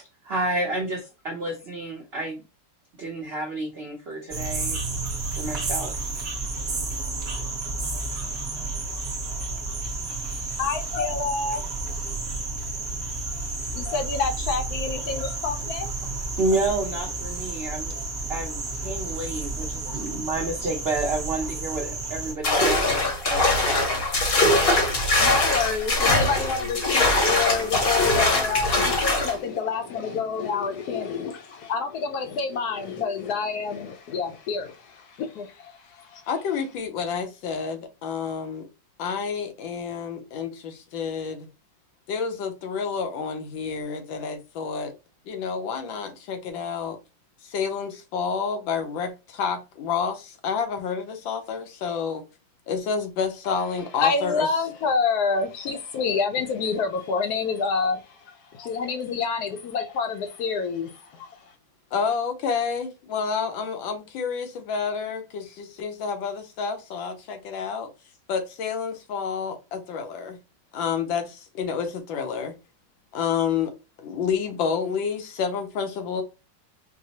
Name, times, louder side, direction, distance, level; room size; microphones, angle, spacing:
voice 1, 0.0-2.4 3.0-4.8 5.3-5.9 13.7-13.8 16.4-17.9 18.3-24.0, right 2 dB, 70° right, 0.5 m, -30 dB
sound 1, 4.3-22.3, right 3 dB, 45° right, 1.0 m, -31 dB
voice 2, 10.1-11.7 13.4-13.5 13.7-15.9 25.2-36.2 54.0-61.3, left 5 dB, 70° left, 1.0 m, -28 dB
sound 2, 22.4-29.3, left 2 dB, 45° left, 0.8 m, -22 dB
voice 3, 36.3-38.7 39.0-41.5 42.1-44.9 45.3-47.0 47.4-52.2 52.7-54.5 61.9-67.9 68.3-70.4 70.7-72.5 73.1-73.7 74.0-76.2, left 6 dB, 85° left, 1.5 m, -29 dB
4.7 x 2.0 x 2.8 m
omnidirectional pair, 2.0 m